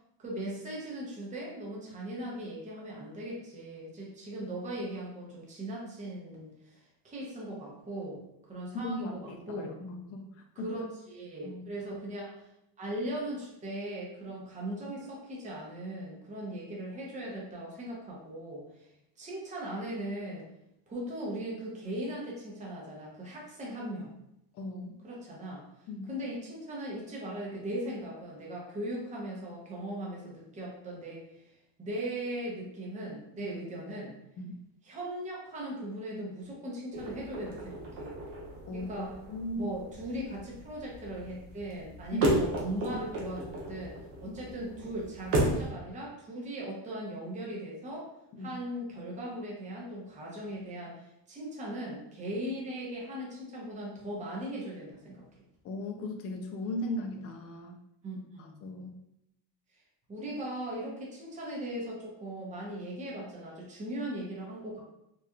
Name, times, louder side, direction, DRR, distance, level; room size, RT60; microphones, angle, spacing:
voice 1, 0.2-8.2 8.5-9.8 10.6-12.4 12.8-20.4 20.9-24.1 25.0-25.6 26.1-31.4 31.8-34.1 34.8-38.1 38.7-39.1 39.6-48.1 48.4-55.2 58.0-58.6 60.1-64.8, right 1 dB, 15° right, -3 dB, 0.6 m, -39 dB
voice 2, 8.8-10.8 11.4-11.7 24.5-25.0 25.9-26.1 33.4-33.6 34.4-34.6 38.7-39.8 42.1-42.3 44.3-44.4 48.3-48.6 55.6-57.8 58.4-59.0, left 1 dB, 35° left, 3 dB, 0.4 m, -38 dB
sound 1, 36.9-45.7, right 1 dB, 85° right, 0.8 m, -34 dB
3.0 x 2.3 x 2.2 m, 0.82 s
cardioid pair, 125°, 46 cm